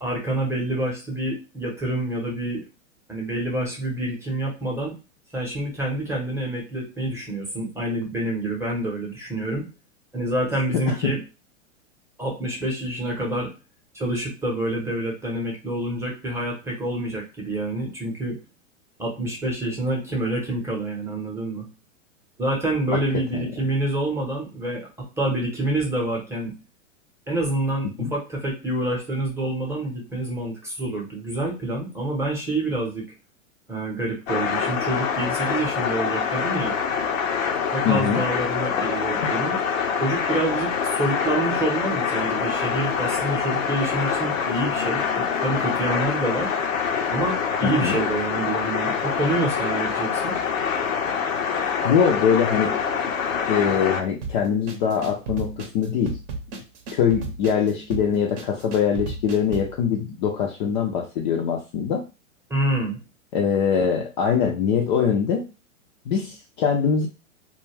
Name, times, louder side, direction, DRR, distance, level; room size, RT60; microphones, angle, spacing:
voice 1, 0.0-2.6 3.1-4.9 5.3-9.7 10.1-11.2 12.2-13.5 13.9-18.4 19.0-21.7 22.4-24.9 25.2-26.5 27.3-33.0 33.7-36.7 37.7-39.6 40.0-46.5 47.1-50.3 62.5-63.0, right 1 dB, 5° right, -2 dB, 0.8 m, -27 dB
sound 1, 34.3-54.0, left 6 dB, 80° left, 0.7 m, -25 dB
voice 2, 37.8-38.3 47.6-48.0 51.8-52.8 53.5-56.2 56.9-62.0 63.3-65.5 66.1-67.1, left 7 dB, 40° left, 1 dB, 0.4 m, -23 dB
sound 2, 54.2-59.8, right 4 dB, 45° right, 0.7 m, -34 dB
2.3 x 2.1 x 3.2 m, 0.30 s
hypercardioid pair, 120°, 40 cm